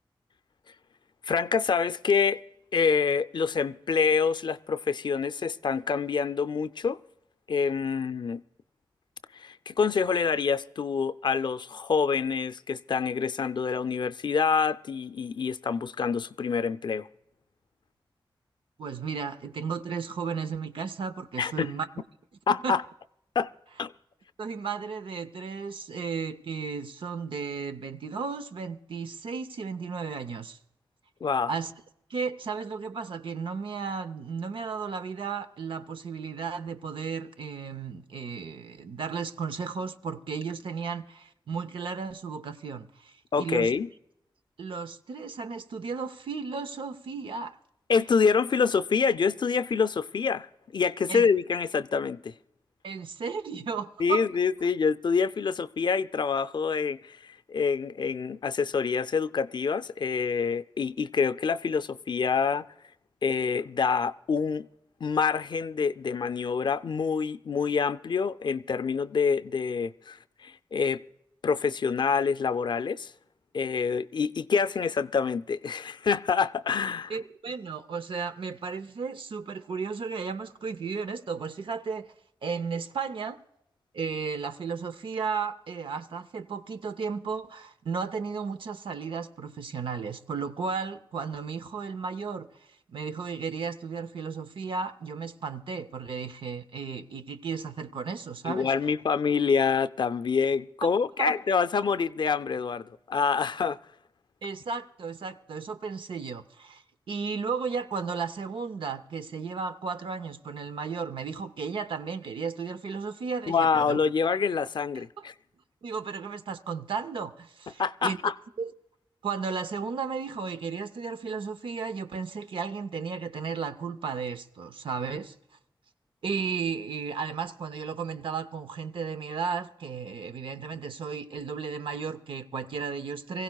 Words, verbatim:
Franca, sabes que eh, los empleos, las profesiones se están cambiando mucho. Em, ¿Qué consejo le darías tú a los jóvenes que están egresando de la universidad y, y- y están buscando su primer empleo? Pues mira, tengo tres jóvenes en mi casa porque soy, ma- soy madre de tres eh, que son de veintidós, veintiséis y veintinueve años. Wow. Así que, ¿sabes lo que pasa? Que no me ha, no me ha dado la vida la posibilidad de poder eh, eh, darles consejos porque ellos tenían muy clara su vocación. Y Ok. los, los tres han estudiado filosofía. ¿Estudiaron filosofía? Yo estudié filosofía. ¿Y a qué se ¿En, dedican exactamente? en serio? Sí, sí, sí, yo estudié filosofía y trabajo en, en- en asesorías educativas eh, y, y creo que la filosofía eh, da un margen de, de maniobra muy, muy amplio en términos de, de, eh, profesionales, laborales. Eh, ¿y, y qué hacen exactamente? Qué bueno, o sea, me parece súper curioso que hayamos coincidido en esto. Pues fíjate, en España eh, la filosofía eh, hasta hace poquito tiempo no ha tenido muchas salidas profesionales, con lo cual cuando mi hijo el mayor me dijo que quería estudiar filosofía, yo me espanté porque dije, eh, ¿y qué quieres hacer con eso, sabes? Igual mi familia también. ¿Cómo que te vas a morir de hambre, Eduardo? Ah, Exacto, exacto, eso pensé yo. Y luego ya cuando la segunda, que se lleva cuatro años con el mayor, me dijo que ella también quería estudiar filosofía, dije, pero wow, qué, lo llevan en la sangre. digo, ¿pero qué me estás contando? Y entonces, cuando la segunda me dijo que quería estudiar filosofía, yo pensé que alguien tenía que tener la culpa de esto, ¿sabes? Y, y además, cuando yo lo comentaba con gente de mi edad, que evidentemente soy el doble de mayor que cualquiera de ellos tres,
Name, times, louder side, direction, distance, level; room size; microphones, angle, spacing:
voice 1, 1.2-2.4 2.7-7.0 7.5-8.4 9.3-17.1 21.4-21.7 22.5-22.8 23.4-23.5 23.8-23.9 31.2-31.5 43.3-43.9 47.9-50.5 50.7-52.3 54.0-62.7 63.2-64.7 65.0-71.0 71.4-73.1 73.5-77.1 98.4-103.8 113.5-115.3 117.8-118.3, left 5 dB, 65° left, 0.4 m, -26 dB
voice 2, 18.8-21.9 22.6-22.8 24.4-30.6 31.5-31.7 32.1-43.7 44.6-47.6 51.1-51.3 52.8-54.3 77.1-82.1 82.4-83.4 83.9-92.5 92.9-98.7 100.8-100.9 101.2-101.4 104.4-114.0 115.2-115.3 115.8-118.2 118.6-118.7 119.2-125.3 126.2-133.4, right 5 dB, 85° right, 0.7 m, -34 dB
24.0 x 16.0 x 2.3 m
wide cardioid pair, 75°, 9 cm